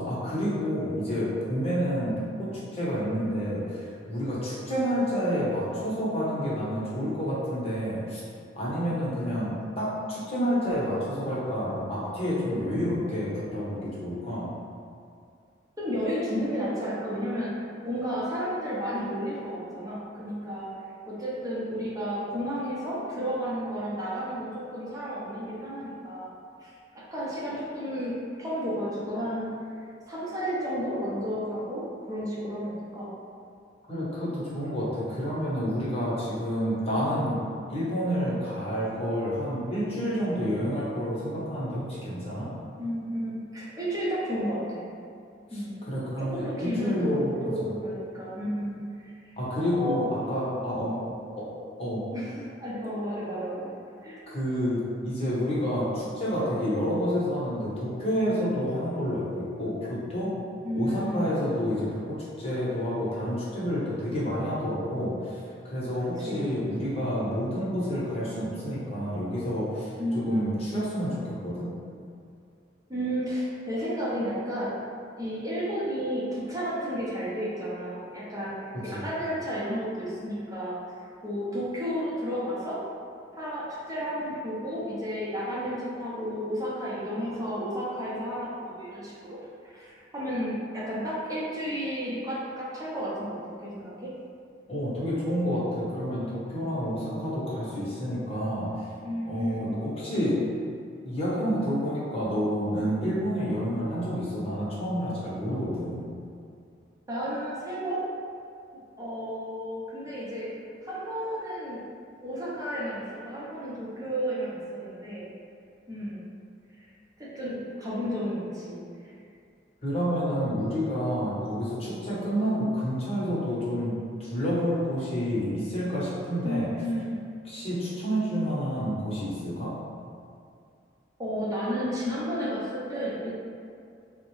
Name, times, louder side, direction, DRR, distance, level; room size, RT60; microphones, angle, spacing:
voice 1, 0.0-8.2 8.6-14.5 33.9-37.4 37.7-42.5 45.5-45.6 45.9-47.5 49.4-50.9 51.4-51.5 51.8-52.0 54.3-60.3 60.7-71.7 78.7-79.1 94.7-98.9 99.3-100.4 101.0-106.1 119.8-126.7 127.4-129.7, equal, 35° left, -8 dB, 0.9 m, -29 dB
voice 2, 15.8-17.6 17.8-20.7 21.1-26.3 26.6-29.5 30.1-33.1 42.8-44.8 45.5-45.8 46.2-48.8 49.0-49.3 49.8-51.2 52.1-53.7 54.0-54.2 60.6-61.3 66.2-66.5 70.0-70.7 72.9-74.8 75.2-80.8 81.2-82.8 83.3-89.4 89.6-94.1 99.0-99.7 107.1-108.0 109.0-110.5 110.8-111.8 112.2-115.3 115.9-116.3 117.2-119.1 126.4-127.2 131.2-133.3, equal, 20° right, -8 dB, 0.7 m, -32 dB
3.6 x 2.1 x 3.1 m, 2.4 s
head